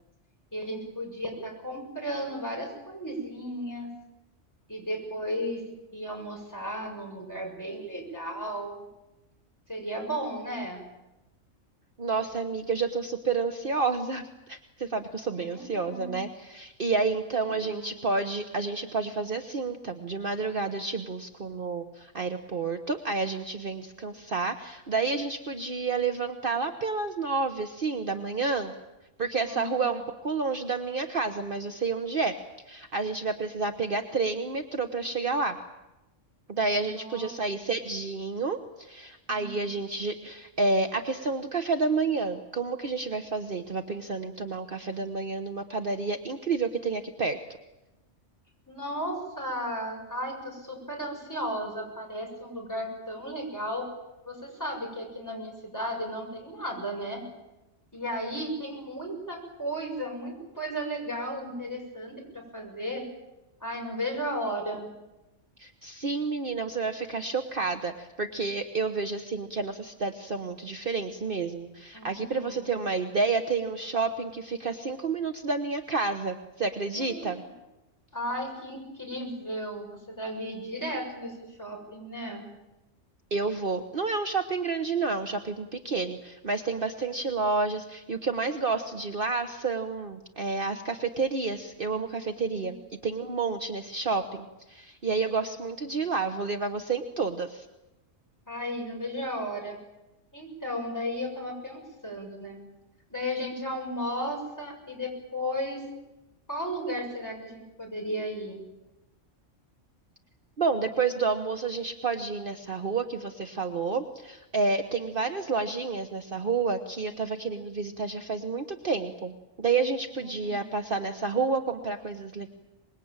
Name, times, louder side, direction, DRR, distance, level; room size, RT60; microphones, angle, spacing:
voice 1, 0.5-3.9 4.7-5.6 5.9-8.9 9.7-10.8 15.3-16.2 17.4-17.9 29.5-30.0 36.8-37.7 39.3-39.7 48.7-53.9 54.2-57.2 57.9-63.0 63.6-64.9 71.9-72.7 77.0-77.5 78.1-82.4 92.6-92.8 95.8-96.0 98.5-99.8 100.3-102.6 103.1-105.8 106.5-108.6 120.1-120.7, equal, 15° left, 0 dB, 6.8 m, -35 dB
voice 2, 12.0-28.7 29.2-32.4 32.7-35.6 36.5-47.4 65.6-77.4 83.3-92.8 93.0-97.6 110.6-122.5, right 4 dB, 45° right, 7 dB, 1.3 m, -30 dB
25.0 x 21.5 x 8.9 m, 0.99 s
omnidirectional pair, 1.3 m